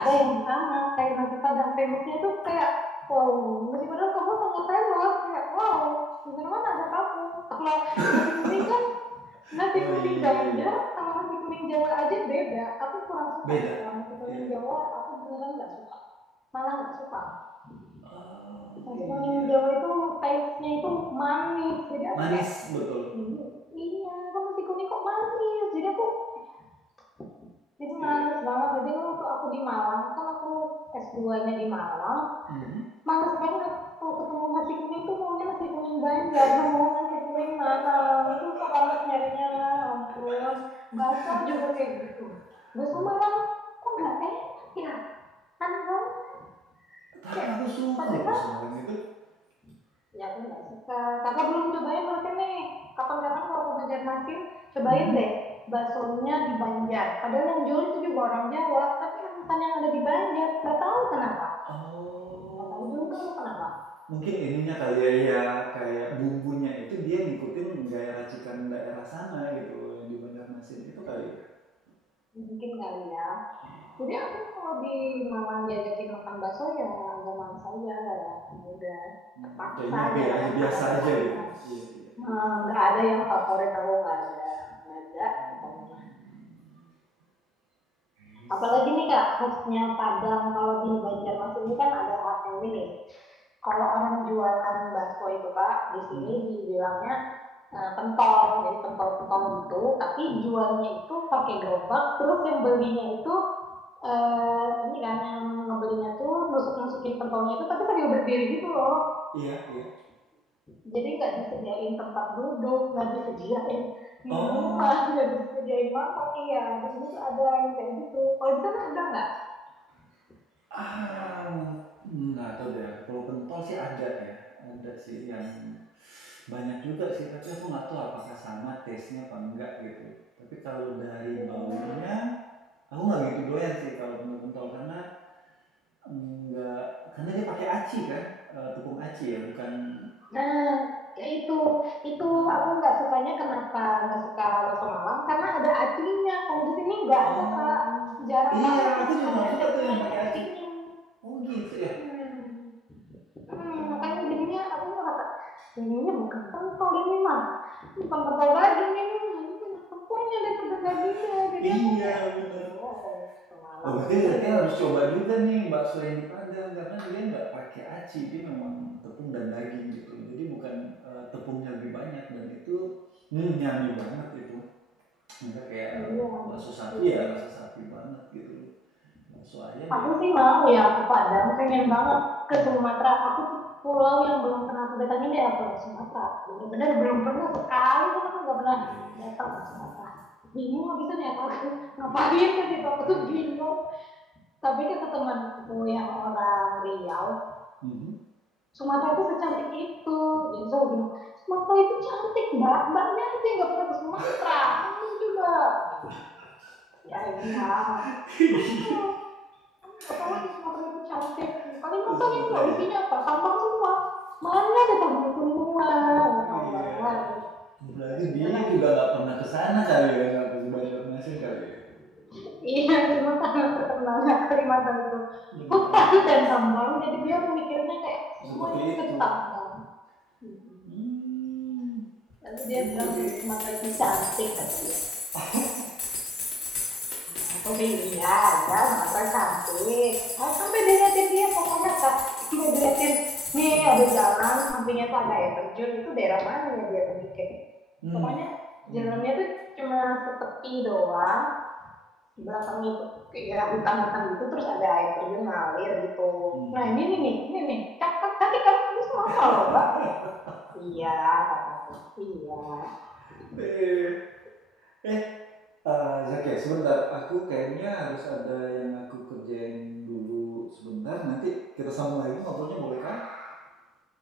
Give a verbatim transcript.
Iya, sama, kayak nasi Padang famous-nya tuh kayak, wow, nasi Padang kamu sangat famous, kayak wow, di mana-mana ada kamu. Kalau nasi kuning kan, nasi Oh kuning iya iya iya. Banjar sama nasi kuning Jawa aja beda. Aku kurang suka sih Beda. kalau nasi kuning Iya. Jawa, aku beneran nggak suka. Malah nggak suka. Oh, Nasi iya kuning iya. Jawa itu taste-nya itu manis, jadi aku kayak, Manis betul. ini iya, kok nasi kuning kok manis? Jadi aku itu Iya. males banget. Jadi waktu aku di Malang, kan aku S dua-nya di Malang, Mhm. males banget kalau ketemu nasi kuning tuh maunya nasi kuning Banjar, nggak mau nasi kuning Malang. Susah banget nyarinya, ampun. Bakso juga kayak gitu. Bakso Malang kok nggak enak ya? Aneh banget. Tapi Kayak aku suka loh padahal bakso Malang itu. ya aku nggak suka. Kakak belum cobain berarti nih. Kapan-kapan kalau ke Banjarmasin, cobain Mhm. deh baksonya di Banjar. Padahal yang jual itu juga orang Jawa, tapi bukan yang ada di Banjar. Nggak tahu kenapa. Nggak tahu juga Oh. kenapa. Mungkin ininya kali ya, ya kayak bumbunya itu dia ngikutin gaya racikan daerah sana gitu yang di Banjarmasin itu kali ya. Mungkin kali ya. Jadi aku kalau di Malang diajakin makan bakso ya agak males aja ya. Udah Hmm, terpaksa kayaknya bi- aja biasa makan aja gitu. bakso. Iya iya. Eh, Nggak ada yang favorit, aku nggak ada. Nggak ada pokoknya. Apalagi nih Kak, khasnya Padang kalau di Banjarmasin ini kan ada yang ini nih. Kalau orang jualan bakso itu Kak, di sini Mhm. dibilangnya eh, pentol, jadi pentol-pentol gitu, tapi jualnya itu pakai gerobak, terus yang belinya itu eh ini kan yang ngebelinya tuh nusuk-nusukin pentolnya itu tapi sambil berdiri gitu loh. Iya iya. Jadi nggak disediain tempat duduk, nggak disediain minuman, Oh. nggak disediain mangkok. Iya, di sini tuh ada yang kayak gitu. Kalau di sana ada nggak? Ah, nggak tahu deh. Kalau pentol sih ada ya, ada sih yang banyak juga sih. Tapi aku nggak tahu apakah sama taste-nya apa enggak gitu. Tapi kalau dari Hmm, baunya, aku nggak gitu doyan sih kalau pentol karena enggak, karena dia pakai aci kan, eh, tepung aci ya, bukan. Nah, ya itu, itu aku nggak sukanya kenapa nggak suka bakso Malang karena ada acinya. Kalau di sini nggak ada Kak, Oh, jarang iya, banget aku juga ada nggak suka tuh yang yang pakai ada aci. acinya. Oh gitu ya. Hmm. Hmm, makanya jadinya Oh, aku ngerasa ini bukan pentol ini mah, bukan pentol daging ini mah, ini banyak tepungnya daripada dagingnya. Jadi aku iya kayak, bener. oh, Oh, berarti pengalaman berarti ini. harus coba juga nih bakso yang di Padang karena dia nggak pakai aci, dia memang tepung dan daging gitu. Jadi bukan eh, tepungnya lebih banyak dan itu hmm, nyami banget itu. Enggak kayak Iya, bakso sapi ya, iya. rasa sapi banget gitu. Bakso ayam Aku ya. sih mau ya ke Padang, pengen banget ke Mhm. Sumatera. Aku tuh pulau yang belum pernah aku datangin deh, Pulau Sumatera. Bener-bener belum pernah sekali pun aku nggak pernah Iya iya. datang ke Sumatera. Bingung bisa nih aku ngapain ke situ, aku tuh bingung. Tapi kata temanku yang orang Riau, Mhm. Sumatera itu secantik itu. Jadi saya bilang, Sumatera itu cantik mbak, mbaknya aja nggak pernah ke Sumatera. Ayo coba. Ya iya, nggak tahu di Sumatera itu cantik. Kalimantan itu Sumatera ya. isinya apa? Tambang semua. Mana ada tambang semua? Nggak tahu banget. Iya. Ya Berarti sudah dia lah. juga nggak pernah ke sana kali ya, nggak ke Banjarmasin kali ya. Iya, Kalimantan terkenalnya Kalimantan itu hutan Bener. dan tambang. Jadi dia mikirnya kayak Seperti semuanya itu itu. tambang. Mm-mm. Hmm. Lalu dia Iya bilang sih. Sumatera itu cantik kata dia. Aku bilang iya, ya Sumatera cantik. Oh, sampai dilihatin dia pokoknya kak, sampai dilihatin nih ada jalan, sampingnya tuh ada air terjun, itu daerah mana ya dia tunjukin. Hmm. Pokoknya Hmm. jalannya tuh cuma setepi doang, belakangnya itu kayak hutan-hutan gitu, terus ada air terjun ngalir gitu. Nah Hmm. ini nih nih, ini nih, cantik cantik kan, ini Sumatera loh mbak. Iya kataku, iya. Eh, eh, eh, Zakia, sebentar. Aku kayaknya harus ada yang aku kerjain dulu sebentar. Nanti kita sambung lagi ngobrolnya, boleh kan?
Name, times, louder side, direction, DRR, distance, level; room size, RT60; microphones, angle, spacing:
voice 1, 0.0-2.7 3.1-6.0 6.2-8.9 9.5-13.3 13.8-15.7 16.5-17.3 17.8-18.0 18.9-22.4 23.1-26.1 27.8-30.7 30.9-32.3 33.1-33.7 34.0-40.6 40.9-42.4 42.7-43.4 43.8-45.0 45.6-46.5 47.4-47.5 48.0-48.4 50.1-50.6 50.9-52.7 53.0-54.5 54.7-55.3 55.7-61.5 62.3-63.7 72.3-73.4 74.0-79.1 79.6-80.9 82.2-85.3 85.6-86.0 88.5-93.2 93.6-97.2 97.7-103.5 104.0-109.0 110.8-113.9 114.2-119.2 131.3-132.0 140.3-140.9 141.2-147.8 148.2-150.0 150.3-150.9 152.0-152.7 153.5-155.3 155.8-157.5 158.0-159.8 160.1-162.2 162.5-164.7 175.9-176.6 176.9-177.4 179.9-182.2 182.5-188.8 189.1-190.1 190.5-193.8 194.6-197.4 198.7-201.1 201.5-206.2 207.0-208.0 208.9-209.1 209.8-214.0 214.4-217.4 217.9-218.6 222.3-225.2 225.7-229.8 230.4-231.0 232.4-235.0 237.3-242.2 242.5-243.2 243.5-247.5 248.2-248.5 248.9-249.5 249.8-250.2 250.6-251.5 252.4-253.0 253.3-259.9 260.7-261.8 262.2-262.9 263.5-263.6, left 1 dB, 20° left, -3 dB, 0.7 m, -26 dB
voice 2, 7.9-8.7 9.4-10.7 13.4-13.8 14.3-14.5 18.0-19.6 22.1-23.1 28.0-28.2 32.5-32.8 36.3-36.7 37.1-38.9 40.3-40.4 41.1-41.6 42.0-42.1 42.5-43.2 47.2-49.0 54.9-55.2 61.6-63.3 64.1-71.4 73.6-74.3 79.4-82.4 85.4-86.6 88.3-88.5 96.1-96.4 100.3-100.6 109.3-109.9 113.0-113.1 114.3-115.0 120.7-121.8 122.0-130.1 130.6-132.4 132.9-135.1 136.0-140.3 142.3-142.7 147.2-148.2 148.5-150.5 151.2-152.0 153.7-154.5 160.9-162.7 163.8-172.9 173.3-174.6 175.4-178.7 179.3-180.2 182.5-182.9 188.7-189.3 192.0-192.3 192.6-193.5 197.8-198.1 199.4-199.6 204.2-204.6 206.1-206.7 207.1-209.0 210.0-210.4 211.2-211.7 212.0-212.8 216.0-217.2 217.8-221.8 225.5-226.3 227.2-227.5 228.4-229.4 230.9-232.0 232.7-233.4 235.3-235.9 237.5-238.0 240.4-240.7 243.7-244.0 248.0-248.5 248.9-249.3 256.5-257.3 259.2-260.6 261.9-262.0 262.8-264.2 265.0-265.2 265.8-273.6, right 4 dB, 85° right, -4 dB, 0.3 m, -31 dB
sound 1, 232.3-232.4 232.6-244.7, left 3 dB, 65° left, 0.5 m, -33 dB
2.4 x 2.2 x 2.4 m, 1.1 s
hypercardioid pair, 60°, 0 cm